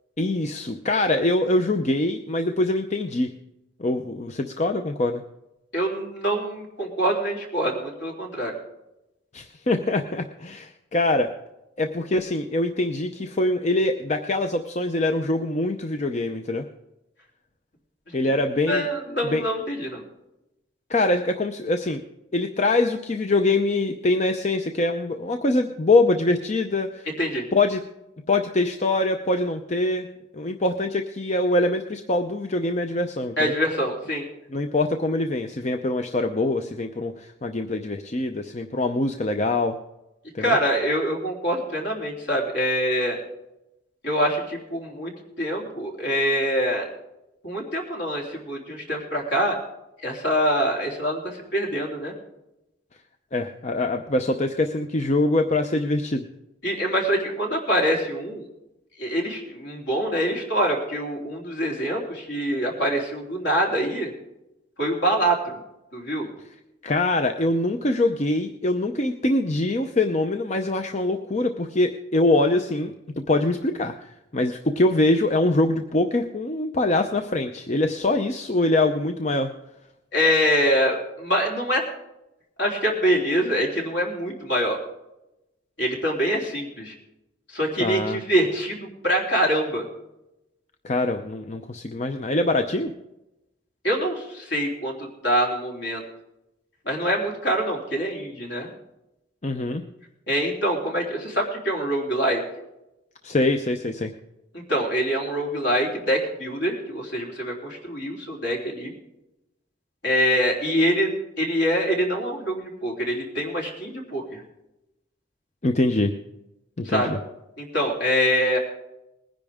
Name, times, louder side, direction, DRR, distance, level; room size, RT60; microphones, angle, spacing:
voice 1, 0.2-3.3 3.8-5.2 9.3-11.3 11.8-16.7 18.1-18.8 19.2-19.4 20.9-22.0 22.3-27.1 27.5-27.8 28.3-30.1 30.3-33.5 34.5-39.8 40.3-40.6 53.3-56.3 66.8-72.9 73.3-79.5 87.8-88.2 90.8-92.9 99.4-99.8 103.2-104.1 115.6-116.1 116.8-117.2, left 2 dB, 35° left, 6 dB, 0.6 m, -24 dB
voice 2, 5.7-8.5 18.7-20.0 27.2-27.5 33.4-34.3 40.4-43.2 44.0-45.1 45.4-46.8 47.4-49.6 50.0-52.1 56.6-58.5 59.0-64.1 64.8-65.6 65.9-66.3 80.1-81.8 82.6-84.8 85.8-87.0 87.5-88.8 89.0-89.9 93.8-94.9 95.2-96.0 96.9-98.7 100.3-102.4 104.5-108.9 110.0-114.4 116.9-117.1 117.6-118.6, equal, 60° left, -1 dB, 3.6 m, -24 dB
20.5 x 10.5 x 3.6 m, 0.91 s
head